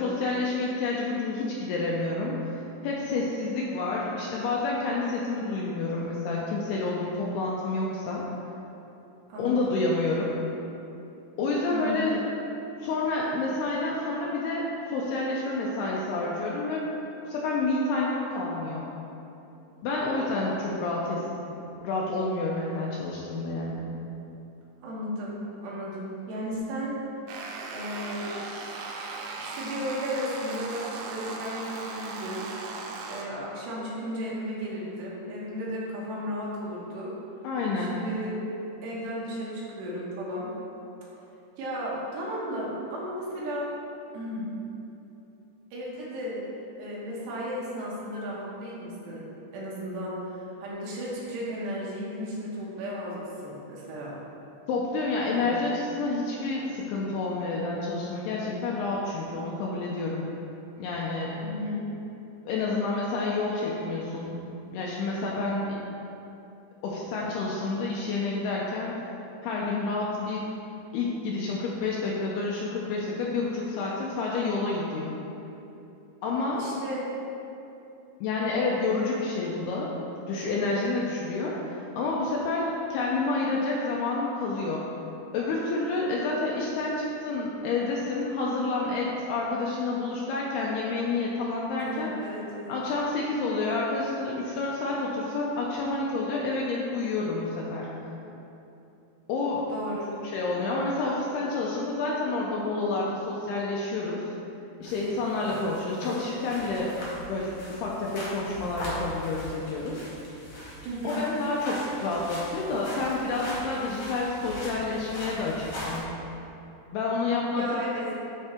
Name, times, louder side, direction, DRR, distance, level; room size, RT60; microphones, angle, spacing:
voice 1, 0.0-2.4 2.8-8.2 9.4-10.3 11.4-12.2 12.8-16.9 17.2-18.9 19.8-21.2 21.5-23.9 37.4-38.0 54.7-60.3 60.8-61.4 62.5-64.3 64.7-65.8 66.8-68.9 69.4-70.4 70.9-75.1 76.2-76.6 78.2-79.9 80.3-84.8 85.3-92.1 92.7-97.9 99.3-99.7 100.2-104.2 104.8-106.9 107.3-110.0 111.0-116.1 116.9-117.7, left 3 dB, 90° left, -3 dB, 2.3 m, -29 dB
voice 2, 9.3-9.8 11.7-12.1 24.8-27.0 27.7-28.4 29.4-32.5 33.1-37.1 37.8-38.3 38.8-40.5 41.6-43.7 44.1-44.5 45.7-46.4 46.8-54.2 55.3-55.6 61.4-61.8 76.6-77.0 91.8-92.7 99.7-100.1 110.8-111.2 117.6-118.2, equal, 75° right, -5 dB, 3.2 m, -34 dB
sound 1, 27.3-33.2, right 4 dB, 90° right, 3.0 m, -38 dB
sound 2, 104.8-116.0, equal, 55° left, 1.6 m, -40 dB
10.0 x 3.5 x 4.3 m, 2.9 s
omnidirectional pair, 5.2 m